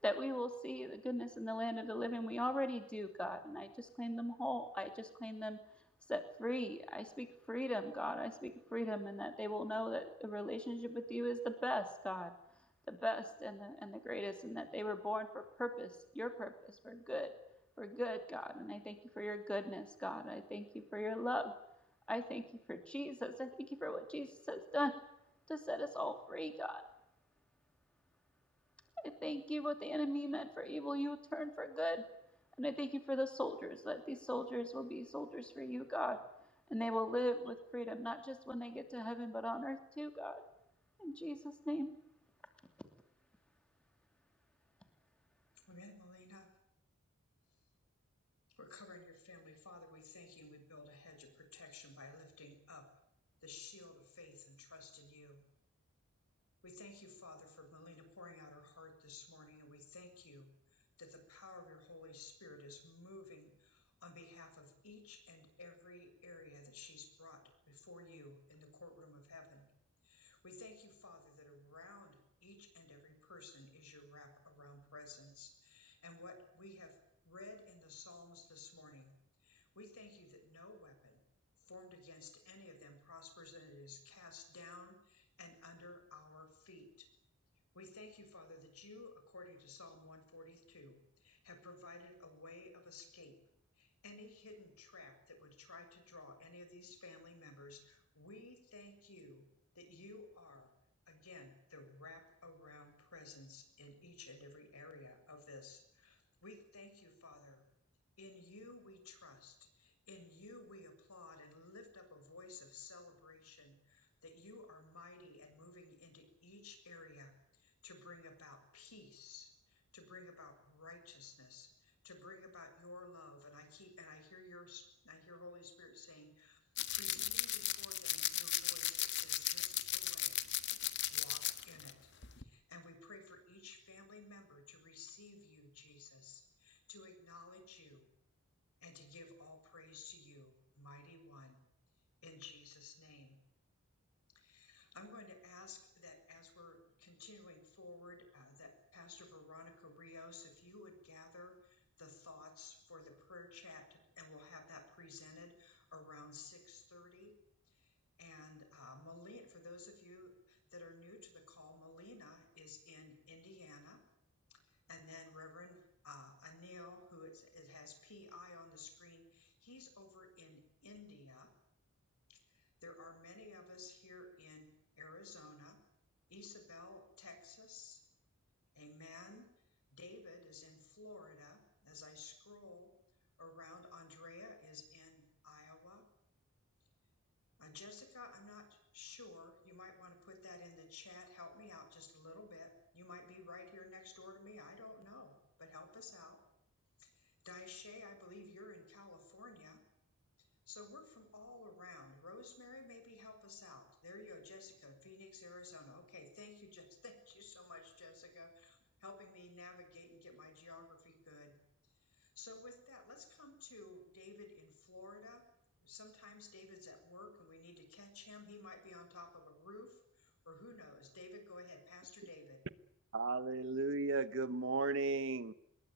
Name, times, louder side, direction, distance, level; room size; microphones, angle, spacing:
voice 1, 0.0-5.6 6.1-12.3 12.9-17.3 17.8-21.5 22.1-24.9 25.5-26.8 29.0-32.0 32.6-36.2 36.7-40.4 41.0-41.9, equal, 5° left, 2.9 m, -40 dB
voice 2, 45.7-46.5 48.6-52.9 53.4-55.4 56.6-69.7 70.0-77.0 77.2-79.2 79.4-81.2 81.6-87.1 87.7-93.4 93.8-99.5 99.7-100.7 101.1-107.6 108.2-126.6 126.9-130.4 131.1-132.1 132.4-138.1 138.8-141.6 142.2-143.4 144.4-157.4 157.7-164.0 164.5-171.5 172.3-175.8 176.3-178.0 178.7-179.5 179.9-182.9 183.4-186.1 187.6-196.4 197.0-199.8 200.7-211.6 212.1-215.4 215.8-222.6, left 3 dB, 90° left, 7.4 m, -55 dB
sound 1, 126.8-131.9 132.2-132.4, left 13 dB, 50° left, 1.7 m, -37 dB
voice 3, 223.1-225.5, right 3 dB, 55° right, 1.1 m, -35 dB
27.0 x 22.0 x 9.2 m
head